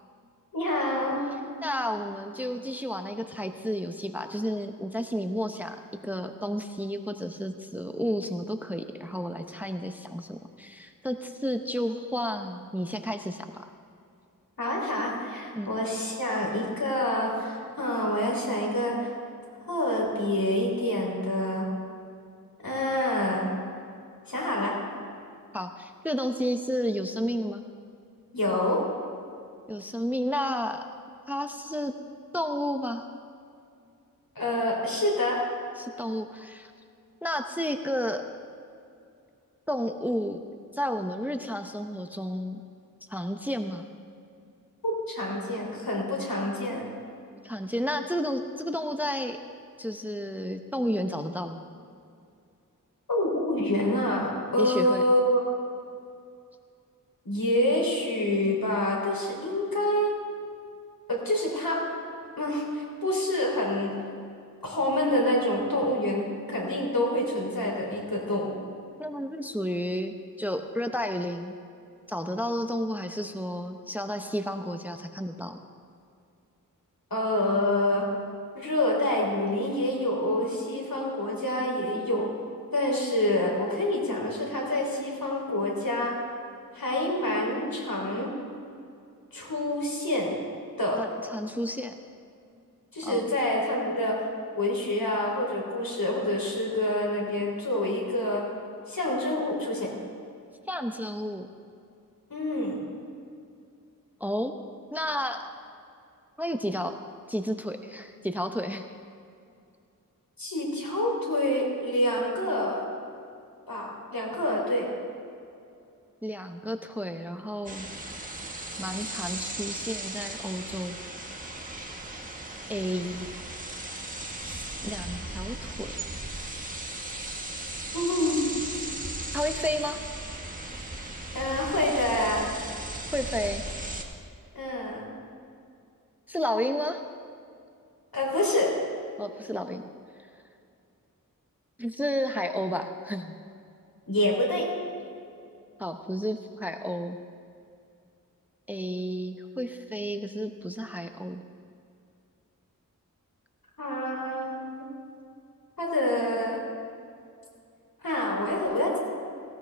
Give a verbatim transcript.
你好。那我们就继续玩那个猜字游戏吧，就是你在心里默想一个东西或者是植物，什么都可以，然后我来猜你在想什么。这次就换你先开始想吧。好啊，好啊，我嗯，想一个，嗯，我要想一个特别一点的，嗯，想好了。好，这个东西是有生命的吗？有。有生命，那它是动物吗？呃，是的。是动物。那这个动物在我们日常生活中常见吗？不常见，很不常见。常见。那这个动这个动物在就是动物园找得到吗？动物园啊，也许会。呃，也许吧，但是应该，呃，就是它，嗯，不是很 common 的那种动物园，肯定都会存在的一个动物。那么是属于就热带雨林找得到的动物，还是说是要在西方国家才看得到？呃，热带雨林也有，西方国家也有，但是我跟你讲的是，它在西方国家还蛮常出现的。常常出现。就是哦，在他们的文学啊，或者故事或者诗歌那边作为一个象征物出现。象征物。嗯。哦，那它有几条几只腿？几条腿？几条腿，两个吧，两个，对。两个腿，然后蛮常出现在欧洲。A 两条腿，它会飞吗？嗯，会的。会飞。嗯。是老鹰吗？呃，不是。哦，不是老鹰，不是海鸥吧？也不对。好，不是海鸥。A 会飞，可是不是海鸥。它它的，哈，我要我要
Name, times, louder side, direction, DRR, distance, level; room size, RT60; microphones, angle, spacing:
voice 1, 0.5-1.2 14.6-19.1 19.7-21.7 22.6-23.6 24.3-24.8 28.3-28.9 34.4-35.5 44.8-46.9 53.1-55.4 57.2-60.1 61.1-61.8 62.4-64.0 64.6-68.6 77.1-78.1 78.5-82.3 82.7-86.2 86.7-88.4 89.3-90.4 90.8-91.0 92.9-94.3 94.5-98.5 98.9-99.9 102.3-102.8 110.4-112.9 113.7-114.9 127.9-128.5 131.3-132.5 134.5-135.1 138.1-138.8 144.1-144.7 153.8-154.9 155.8-156.6 158.0-159.0, left 1 dB, 80° left, -2 dB, 3.5 m, -27 dB
voice 2, 1.6-13.7 15.5-15.7 25.5-27.6 29.7-30.8 31.3-31.9 32.3-33.1 35.8-36.7 37.2-38.2 39.7-40.4 40.7-42.6 43.1-43.8 47.4-49.4 49.8-51.6 54.6-55.0 69.0-71.6 72.1-75.6 91.0-91.9 93.0-93.3 100.7-101.5 104.2-104.5 104.9-105.5 106.4-107.0 107.3-108.8 116.2-117.9 118.8-121.0 122.7-123.3 124.5-126.0 129.3-130.0 133.1-133.6 136.3-137.0 139.2-139.9 141.8-143.4 145.8-147.2 148.7-151.4, equal, 5° right, 6 dB, 0.8 m, -31 dB
sound 1, 117.7-134.0, right 1 dB, 25° right, 1.5 m, -37 dB
18.0 x 17.5 x 3.4 m, 2.4 s
wide cardioid pair, 70°, 34 cm